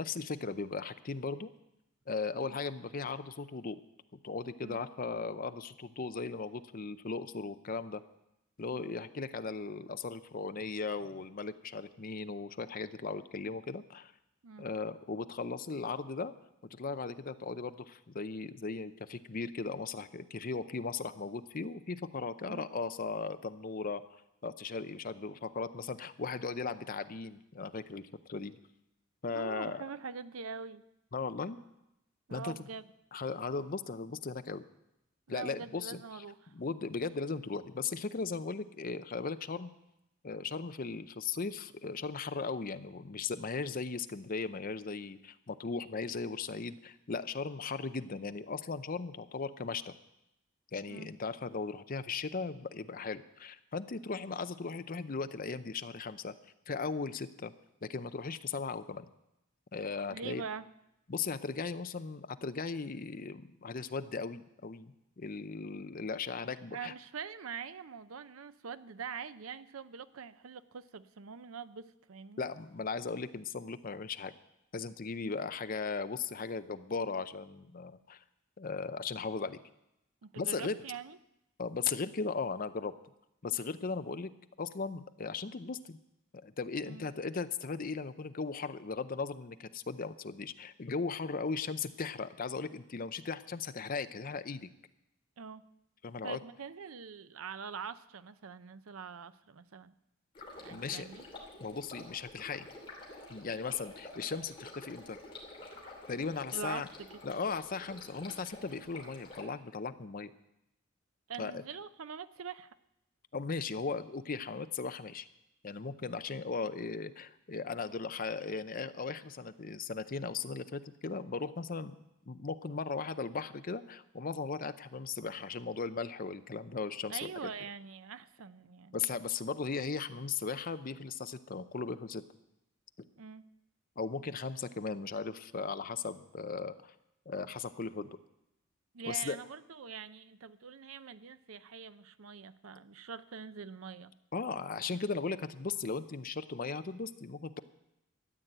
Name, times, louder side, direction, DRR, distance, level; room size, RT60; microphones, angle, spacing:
voice 1, 0.0-1.5 2.1-3.8 4.2-8.0 8.6-14.1 14.6-16.3 16.7-28.6 29.2-29.8 31.1-31.6 32.3-32.5 33.1-34.6 35.3-36.2 36.5-39.7 40.2-49.9 50.7-56.3 56.7-57.5 57.8-59.1 59.7-60.4 61.1-66.9 72.4-74.3 74.7-78.2 78.6-79.6 80.4-80.8 81.6-82.9 83.4-84.3 84.6-86.0 86.4-94.7 96.0-96.4 100.7-101.1 101.6-102.7 103.3-105.2 106.1-106.9 107.2-110.3 111.4-111.6 113.3-115.3 115.6-122.0 122.3-127.5 128.9-132.2 134.0-136.9 137.3-138.2 139.1-139.4 144.3-147.6, left 4 dB, 45° left, 11 dB, 0.6 m, -37 dB
voice 2, 29.3-30.8 32.3-32.9 35.3-36.5 50.9-51.1 60.1-60.7 66.7-72.5 80.2-81.2 86.8-87.0 95.4-95.6 96.2-99.9 100.6-101.3 106.5-107.2 111.3-112.7 127.1-128.9 133.2-133.4 138.9-144.1 144.9-145.0, right 6 dB, 90° right, 14 dB, 0.6 m, -44 dB
Stream, 100.3-109.4, left 2 dB, 25° left, 2.7 m, -49 dB
13.5 x 9.0 x 7.9 m, 0.86 s
head